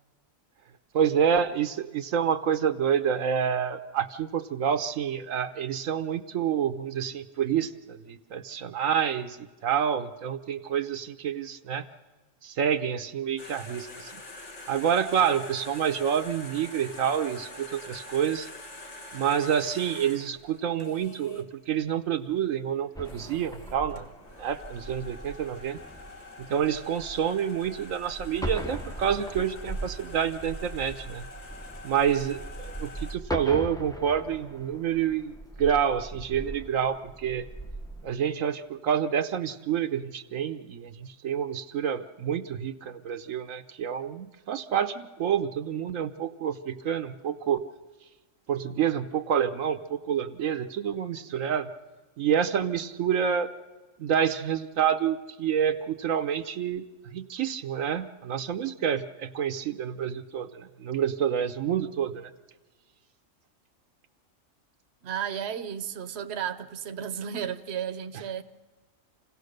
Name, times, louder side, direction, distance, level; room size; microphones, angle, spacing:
voice 1, 0.9-9.4 9.6-11.9 12.4-14.1 14.7-18.5 19.1-24.1 24.4-25.8 26.4-31.2 31.8-37.4 38.0-47.6 48.5-51.7 52.2-53.5 54.0-56.8 57.1-62.3, right 8 dB, 75° right, 1.2 m, -28 dB
sound 1, 13.4-21.5 22.7-22.8 23.0-33.1, left 2 dB, 60° left, 1.9 m, -46 dB
Salute Cannons, 23.0-38.1, right 1 dB, 5° left, 0.6 m, -39 dB
voice 2, 65.0-68.4, right 8 dB, 60° right, 1.0 m, -33 dB
27.5 x 17.0 x 6.5 m
omnidirectional pair, 1.4 m